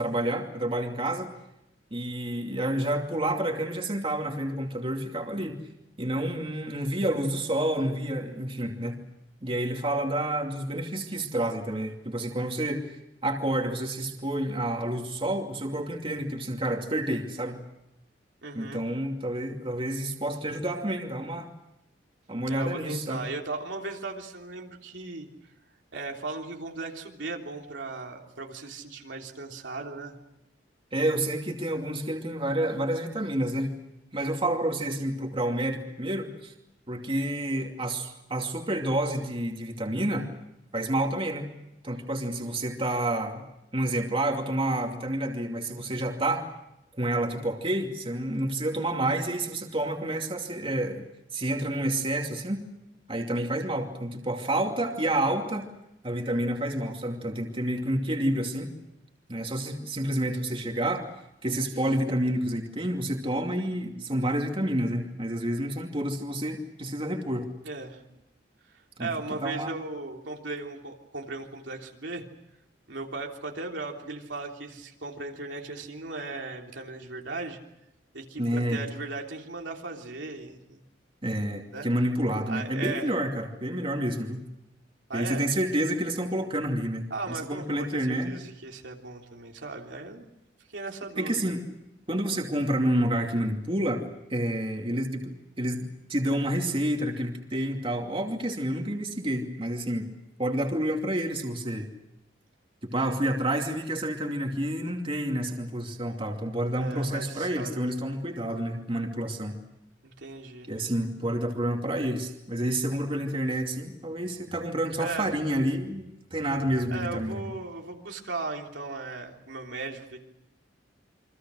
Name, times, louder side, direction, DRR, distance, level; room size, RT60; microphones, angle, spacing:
voice 1, 0.0-1.3 1.9-5.6 6.0-9.0 9.4-17.6 18.5-21.5 22.3-23.2 30.9-33.7 34.1-36.5 36.9-40.3 40.7-41.5 41.8-43.5 43.7-46.5 47.0-51.0 51.3-52.6 53.1-55.7 56.0-58.7 59.3-61.1 61.4-67.5 69.0-69.1 69.4-69.7 78.4-78.8 81.2-84.5 85.1-88.3 91.2-91.6 92.1-95.3 95.6-100.1 100.4-101.9 102.8-109.6 110.7-117.5, right 1 dB, 30° right, 2 dB, 2.6 m, -29 dB
voice 2, 18.4-18.8 22.5-25.3 25.9-30.2 67.6-68.0 68.7-72.3 72.9-77.6 78.1-80.8 81.7-81.9 82.5-83.1 85.1-85.5 87.1-90.3 90.7-91.3 106.7-107.9 110.0-110.7 115.0-115.3 116.9-120.2, right 3 dB, 85° right, 1 dB, 3.3 m, -37 dB
28.5 x 24.5 x 6.4 m, 0.87 s
head